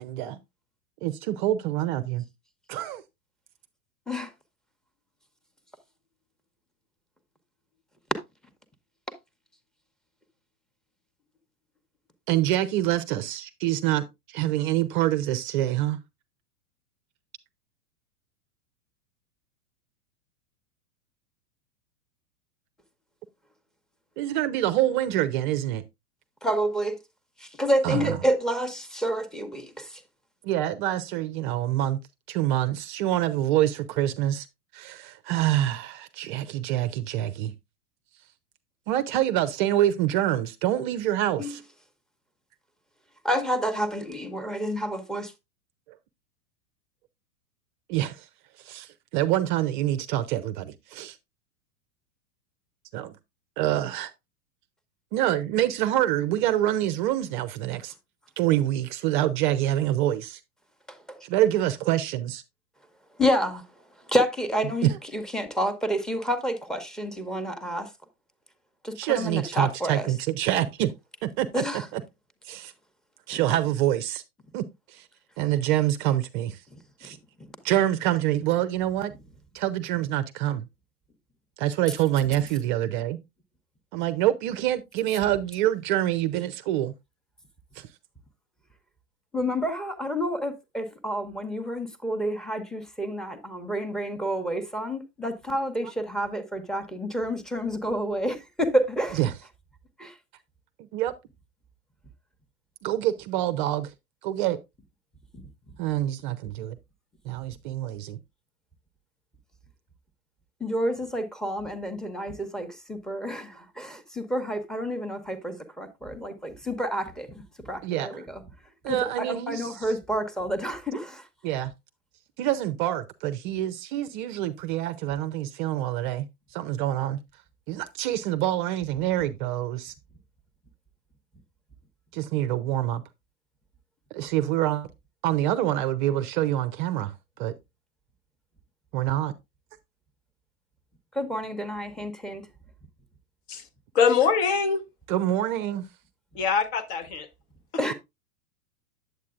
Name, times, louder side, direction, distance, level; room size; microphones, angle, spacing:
voice 1, 0.0-0.4 1.0-2.2 2.7-3.0 12.3-16.0 24.2-25.8 27.8-28.2 30.4-32.0 32.3-34.5 34.7-37.5 38.9-41.6 47.9-48.3 48.6-51.2 52.9-53.1 53.6-54.1 55.1-57.9 58.4-60.4 61.2-62.4 64.8-65.0 69.0-70.9 71.2-72.0 72.4-72.7 73.3-74.2 74.5-75.1 75.4-76.6 77.0-77.2 77.6-79.1 79.5-80.7 81.6-83.2 83.9-86.9 87.8-87.9 99.2-99.3 100.9-101.1 102.8-103.9 104.2-104.6 105.8-106.8 107.3-108.2 117.8-118.1 118.8-119.9 121.4-121.7 122.4-126.3 126.5-127.2 127.7-129.9 132.1-133.0 134.1-134.9 135.2-137.1 137.4-137.5 138.9-139.3 145.1-145.9, right 13 dB, 35° right, 0.5 m, -26 dB
voice 2, 26.4-26.9 27.4-30.0 41.4-41.5 43.2-45.3 60.9-61.2 63.2-63.6 64.1-67.9 68.8-70.1 71.5-71.9 76.7-76.8 89.3-99.2 100.0-100.1 105.3-105.4 110.6-118.4 118.9-121.3 141.1-142.4 147.8-147.9, equal, ahead, 0.9 m, -29 dB
voice 3, 143.9-144.8 146.3-147.3, left 6 dB, 45° left, 1.1 m, -23 dB
8.3 x 7.9 x 2.5 m
hypercardioid pair, 100°, 44 cm